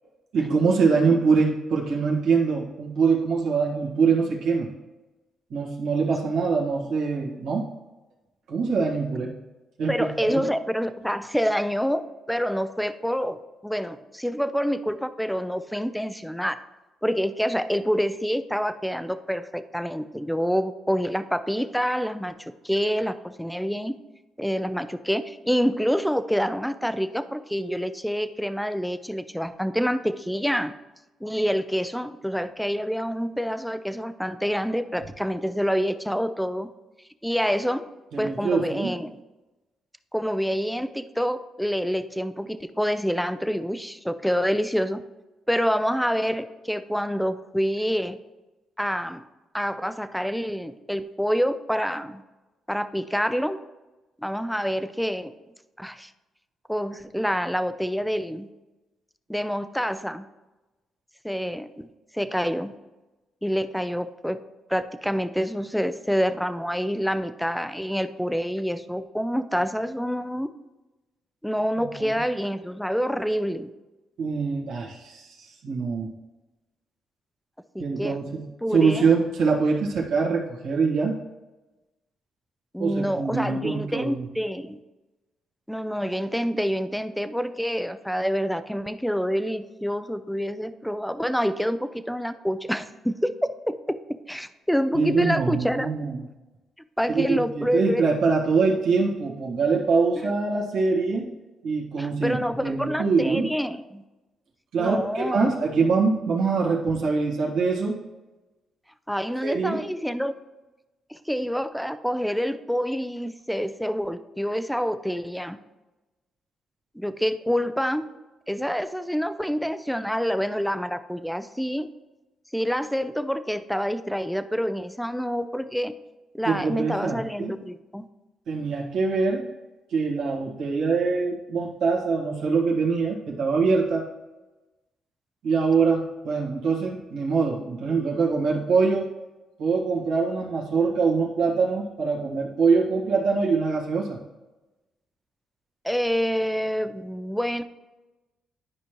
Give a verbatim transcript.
¿Y cómo se daña un puré? Porque no entiendo. Un puré, ¿cómo se va a dañar? Un puré no se quema. No, no le pasa nada, no se... ¿No? ¿Cómo se daña un puré? El Pero eso pescado. se, pero, o sea, se dañó, pero no fue por, bueno, sí fue por mi culpa, pero no fue intencional. Porque es que, o sea, el puré sí estaba quedando perfectamente. Yo cogí las papitas, las machuqué, las cociné bien, eh, las machuqué. Incluso quedaron hasta ricas porque yo le eché crema de leche, le eché bastante mantequilla. Y el queso, tú sabes que ahí había un pedazo de queso bastante grande, prácticamente se lo había echado todo. Y a eso, pues como Delicioso, ¿no? ven, como vi ahí en TikTok, le, le eché un poquitico de cilantro y uy, eso quedó delicioso. Pero vamos a ver que cuando fui a, a, a sacar el, el pollo para, para picarlo, vamos a ver que ay, cos- la, la botella del, de mostaza se, se cayó y le cayó, pues prácticamente eso se, se derramó ahí la mitad en el puré y eso con mostaza, eso no, no, no queda No. bien, eso sabe horrible. Mm, ay, no. Y Así que entonces, puré, solución, ¿se la pudiste sacar, recoger y ya? ¿O se no, o sea, continuó yo con todo? intenté, no, no, yo intenté, yo intenté porque, o sea, de verdad que me quedó delicioso, tú hubieses probado, bueno, ahí quedó un poquito en la cuchara, quedó un poquito Oye, en la cuchara no. para que lo ¿Qué te distraes? pruebes, Para todo hay tiempo. Póngale pausa a la serie y pero no fue por concentrate la tú. serie, Claro, ¿qué no, más? ¿A quién vam- vamos a responsabilizar de eso? ahí no le estaba ¿Serie? diciendo es que iba a coger el pollo y se, se volteó esa botella. Yo qué culpa. Esa, esa sí no fue intencional. Bueno, la maracuyá sí, sí la acepto porque estaba distraída, pero en esa no, porque Tú la, me estaba saliendo pensaste, rico. tenía que ver que la botella de mostaza, no sé lo que tenía, estaba abierta. Y ahora, bueno, entonces, ni modo. Entonces me toca comer pollo. Puedo comprar unas mazorcas o unos plátanos para comer pollo con plátano y una gaseosa. Eh, bueno,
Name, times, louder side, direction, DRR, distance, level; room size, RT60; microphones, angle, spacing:
voice 1, 0.3-4.7 5.5-7.7 8.5-9.3 9.8-10.4 38.1-38.9 71.8-72.2 74.2-76.1 77.8-78.4 78.7-81.2 82.8-84.3 94.9-96.2 97.1-101.3 101.6-103.5 104.7-108.0 109.4-109.8 126.4-127.5 128.5-129.5 129.9-134.1 135.4-139.1 139.6-144.2, right 4 dB, 80° right, -4 dB, 1.7 m, -24 dB
voice 2, 9.9-16.6 17.0-24.0 24.4-30.7 31.2-36.7 37.2-37.8 38.2-39.2 40.1-45.0 45.5-48.2 48.8-49.2 49.5-52.2 52.7-53.6 54.2-55.3 55.8-56.1 56.7-58.5 59.3-60.3 61.2-61.9 62.1-62.8 63.4-64.4 64.7-70.5 71.4-73.7 77.7-78.2 78.6-79.1 82.7-84.8 85.7-93.4 93.9-94.0 94.3-95.9 97.0-98.0 100.2-100.3 102.0-104.0 104.8-105.5 109.1-110.3 111.1-115.6 117.0-118.2 118.5-121.9 122.5-125.9 126.3-128.1 145.8-147.6, equal, ahead, 11 dB, 0.5 m, -27 dB
11.5 x 5.0 x 3.0 m, 1.1 s
cardioid pair, 90°, 0 cm